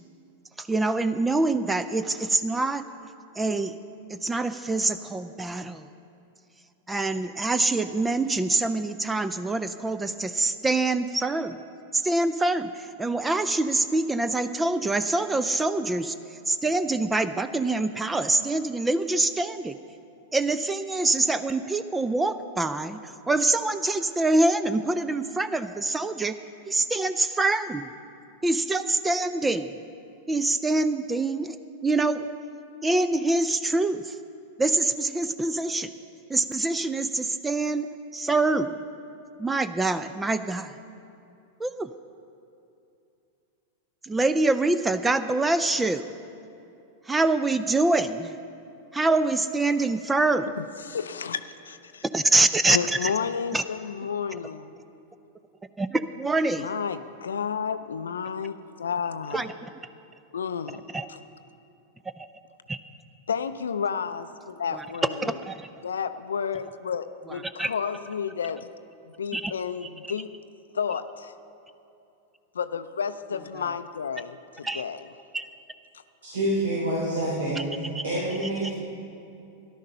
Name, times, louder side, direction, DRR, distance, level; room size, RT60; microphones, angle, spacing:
voice 1, 0.6-2.9 3.4-3.8 4.1-5.9 6.9-11.6 11.9-19.8 20.3-26.4 26.7-27.9 28.4-29.7 30.3-31.6 31.8-32.3 32.8-34.2 34.6-35.9 36.3-38.8 39.4-40.8 41.6-41.9 44.0-46.0 47.1-48.3 48.9-50.5 52.1-53.1 53.5-53.6 55.8-56.7 59.3-59.7 60.9-61.1 62.2-62.3 62.7-62.8 64.7-64.9 65.2-65.7 67.6-67.7 69.3-69.5 73.5-73.7 74.6-74.8 75.3-75.5 78.0-78.1, right 2 dB, 10° right, 11 dB, 0.4 m, -25 dB
voice 2, 50.6-52.0 52.6-54.7 56.6-59.5 60.3-61.0 63.3-65.4 65.8-68.7 69.0-70.3 70.7-71.3 72.5-75.0 75.9-76.0, left 6 dB, 85° left, 11 dB, 0.4 m, -31 dB
voice 3, 76.3-78.7, right 1 dB, 75° right, -7 dB, 3.7 m, -27 dB
13.5 x 11.5 x 5.5 m, 2.7 s
hypercardioid pair, 100°, 0 cm